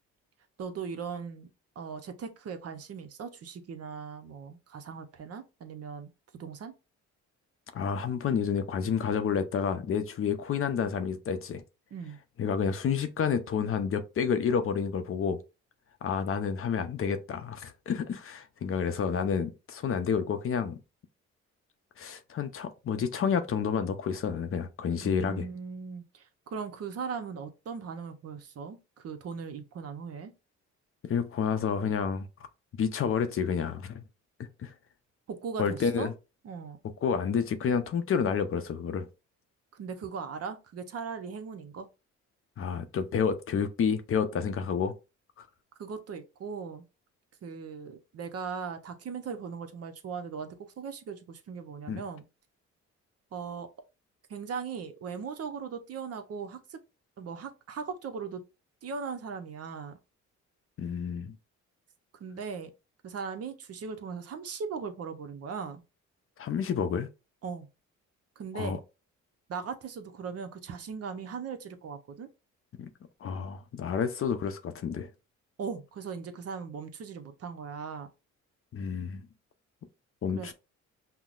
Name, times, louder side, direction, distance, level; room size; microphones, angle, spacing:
voice 1, 0.6-1.5 1.8-6.1 6.4-6.7 11.9-12.2 25.0-30.3 35.3-36.1 36.4-36.8 39.7-41.9 45.8-46.8 47.4-52.2 53.3-53.7 54.3-56.8 57.2-58.4 58.8-60.0 62.2-62.7 63.0-65.8 67.4-67.7 68.4-68.8 69.5-72.3 75.6-78.1 80.3-80.5, right 5 dB, 55° right, 0.7 m, -39 dB
voice 2, 7.7-11.6 12.4-15.4 16.0-20.8 22.0-25.5 31.0-32.3 32.8-34.0 34.4-34.7 35.6-36.1 37.0-39.1 42.6-44.9 51.9-52.0 60.8-61.4 66.4-67.1 68.5-68.8 72.8-72.9 73.2-75.1 78.7-79.2 80.2-80.5, left 6 dB, 45° left, 0.6 m, -29 dB
5.6 x 2.0 x 2.4 m
cardioid pair, 90°, 30 cm